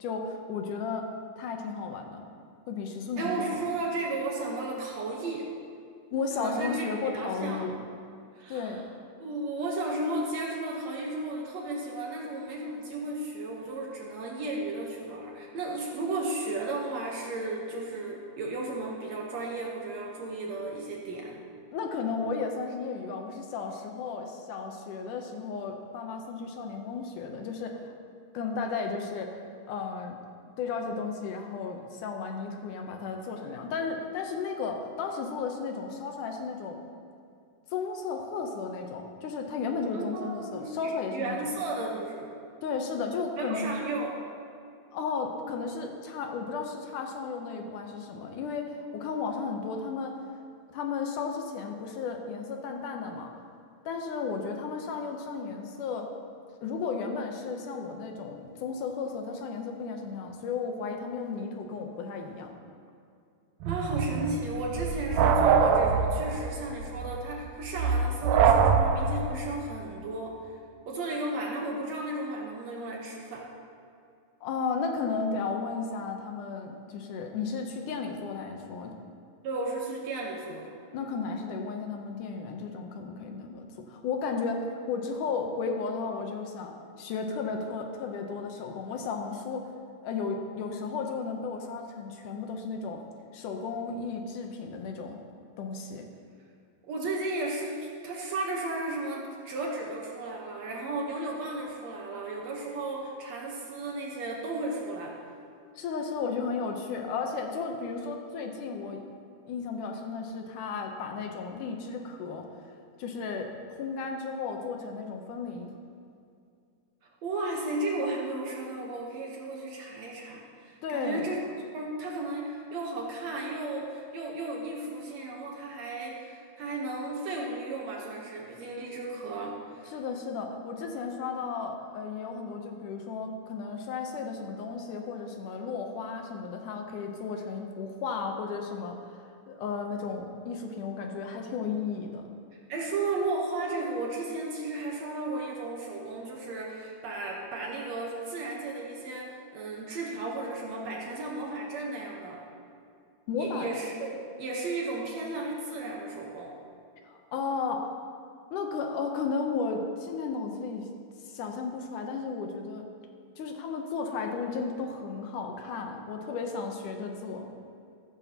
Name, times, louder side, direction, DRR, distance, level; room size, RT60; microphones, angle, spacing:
voice 1, 0.0-2.2 2.7-3.6 6.1-7.8 8.5-8.8 21.7-27.9 28.3-30.2 30.6-36.8 37.7-41.6 42.6-43.7 44.9-50.2 50.7-53.3 53.9-56.1 56.6-62.5 74.4-78.9 80.9-89.7 90.0-93.0 93.3-95.2 95.6-96.1 105.8-109.1 109.5-112.5 113.0-115.7 120.8-121.3 129.9-139.0 139.5-142.2 153.3-153.7 157.1-157.9 158.5-160.9 161.2-162.9 163.4-167.5, left 5 dB, 75° left, 3 dB, 2.2 m, -34 dB
voice 2, 3.2-5.5 6.4-7.7 8.4-8.8 9.2-21.4 39.9-42.3 43.4-44.1 63.7-70.4 70.9-73.5 79.4-80.7 96.8-105.2 117.2-121.4 121.7-129.9 142.7-152.4 153.4-156.6, right 2 dB, 65° right, -1 dB, 2.1 m, -34 dB
sound 1, 63.6-69.3, right 6 dB, 85° right, 1.6 m, -24 dB
14.0 x 13.5 x 2.9 m, 2.4 s
omnidirectional pair, 3.9 m